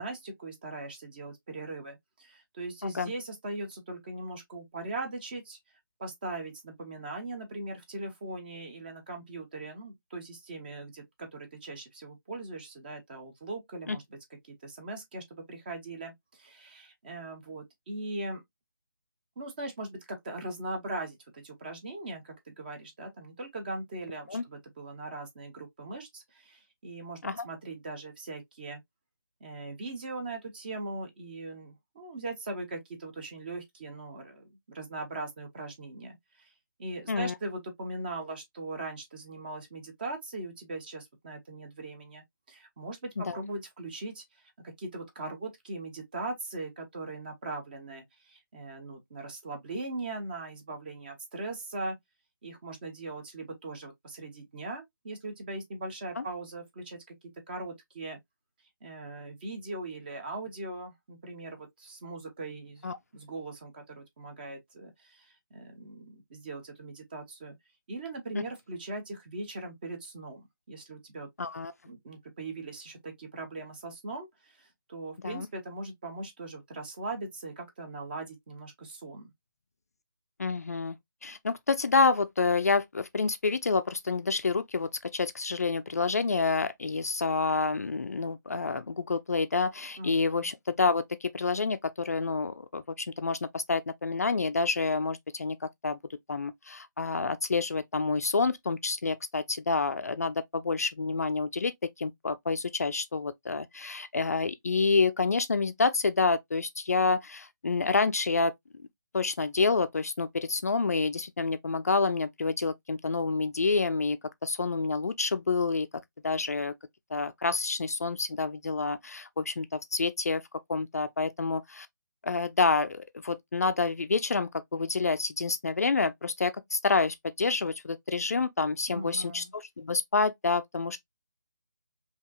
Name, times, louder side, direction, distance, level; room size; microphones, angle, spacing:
voice 1, 0.0-5.6 6.0-14.2 14.6-18.4 19.4-27.2 27.4-28.8 29.4-36.5 36.8-52.0 52.4-57.2 57.5-58.2 58.8-62.9 63.1-67.6 67.9-71.3 71.9-79.3 90.0-90.5 128.9-129.5, right 2 dB, 25° right, 0.9 m, -40 dB
voice 2, 2.8-3.1 13.9-14.0 24.3-24.4 27.2-27.4 37.1-37.3 43.2-43.4 56.2-56.3 62.8-63.0 68.4-68.5 71.4-71.7 75.2-75.5 80.4-81.0 81.2-96.0 96.3-108.5 109.1-115.9 116.2-116.7 117.1-120.4 120.7-121.9 122.2-131.0, left 4 dB, 45° left, 0.3 m, -28 dB
4.7 x 2.8 x 2.2 m
figure-of-eight pair, 150°, 11 cm